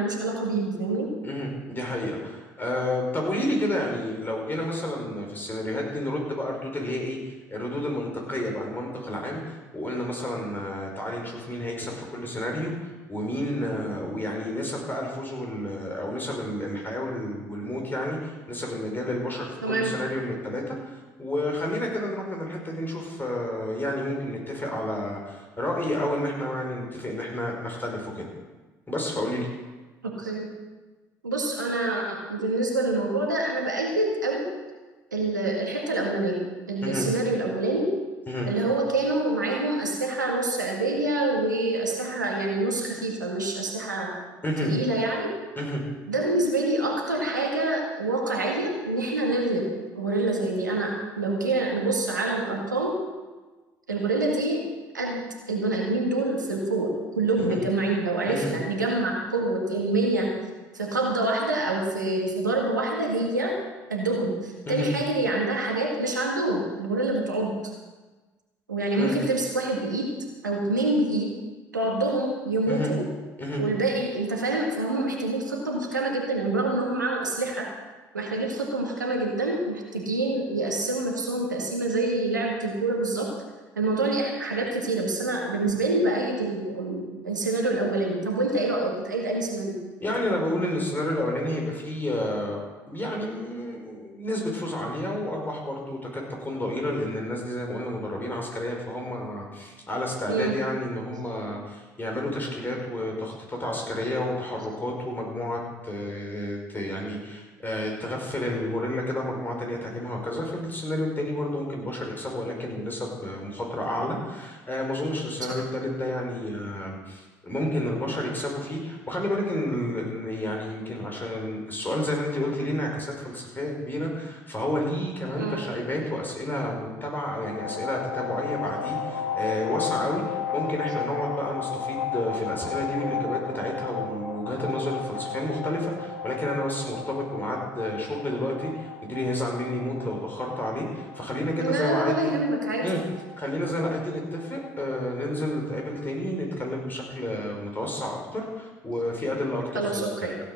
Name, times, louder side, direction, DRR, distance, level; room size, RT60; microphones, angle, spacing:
voice 1, 0.0-1.1 19.6-19.9 30.2-30.5 31.2-34.5 35.1-37.9 38.5-44.2 44.6-45.3 46.1-49.7 49.9-53.0 53.9-54.6 54.9-55.2 55.5-60.3 60.7-63.6 63.9-67.5 68.7-70.1 70.4-71.3 71.7-73.1 73.6-77.7 78.1-83.3 83.8-89.8 100.3-100.6 115.4-115.5 125.4-125.6 141.6-142.9 149.7-150.4, right 2 dB, 90° right, 0 dB, 1.8 m, -26 dB
voice 2, 1.2-28.3 28.9-29.5 36.8-37.1 38.3-38.5 44.4-44.7 45.6-45.8 57.5-57.6 58.3-58.5 64.7-64.9 68.9-69.2 72.7-72.9 73.4-73.6 90.0-142.3 142.8-143.0 143.4-150.3, left 1 dB, 20° left, 1 dB, 5.2 m, -30 dB
sound 1, 127.5-146.0, left 7 dB, 85° left, 1.0 m, -34 dB
16.0 x 8.7 x 6.6 m, 1.2 s
figure-of-eight pair, 55°, 10 cm